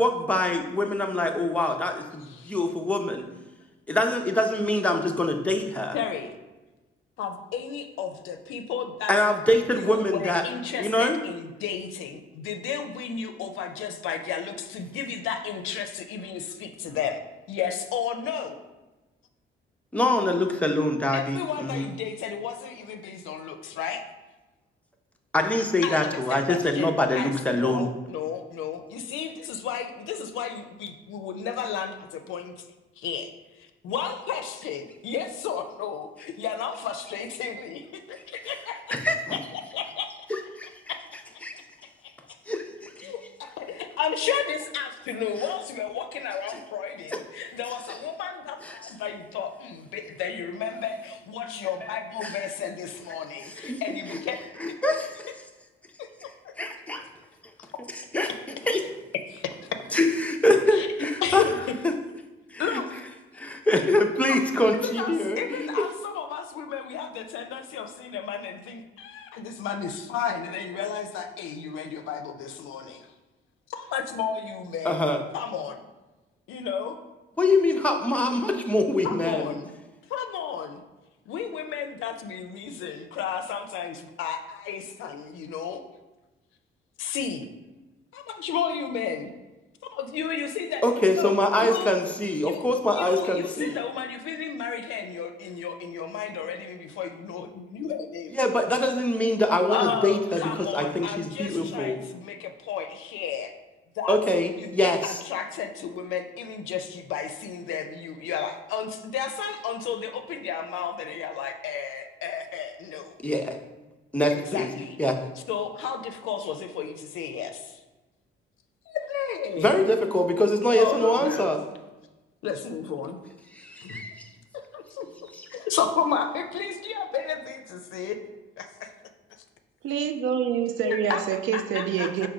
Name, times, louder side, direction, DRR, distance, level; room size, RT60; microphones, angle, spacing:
voice 1, 0.0-3.2 3.9-6.0 9.1-10.4 10.8-11.2 19.9-21.9 25.3-27.9 38.9-39.4 40.3-41.0 41.4-41.5 42.5-43.1 47.1-47.2 48.6-48.8 52.2-52.4 53.4-53.8 54.1-54.2 54.6-55.3 56.6-57.1 57.9-58.3 58.7-58.8 59.9-61.4 61.8-61.9 62.5-62.8 63.3-65.7 74.8-75.2 77.4-79.5 90.8-93.8 98.3-102.0 104.1-105.1 113.2-113.6 114.1-114.7 115.0-115.2 119.6-121.6 123.5-124.3 125.4-125.5, left 1 dB, 5° left, 3 dB, 0.5 m, -24 dB
voice 2, 2.2-2.6 5.9-6.3 7.2-9.1 9.7-17.2 17.5-18.6 21.1-24.0 25.8-32.7 33.0-33.3 33.6-38.9 39.3-40.3 40.9-41.2 42.0-42.1 43.0-54.8 56.0-56.5 59.3-59.5 59.8-60.0 60.7-60.9 61.2-61.7 62.6-63.0 64.2-64.4 64.8-73.1 73.7-75.0 75.3-75.8 76.5-77.0 79.0-79.7 80.1-80.8 81.3-85.8 87.0-87.5 88.1-89.3 89.8-90.8 91.1-91.9 92.4-92.6 93.0-98.4 99.7-103.5 104.0-104.2 104.6-113.2 114.3-115.0 115.5-117.8 118.9-119.7 120.7-121.5 122.4-123.2 123.8-124.0 124.5-128.2 128.6-128.9 130.8-132.3, left 8 dB, 85° left, 7 dB, 0.5 m, -32 dB
voice 3, 129.8-132.3, right 9 dB, 75° right, 9 dB, 0.4 m, -26 dB
4.9 x 2.2 x 4.7 m, 1.1 s
cardioid pair, 90°, 20 cm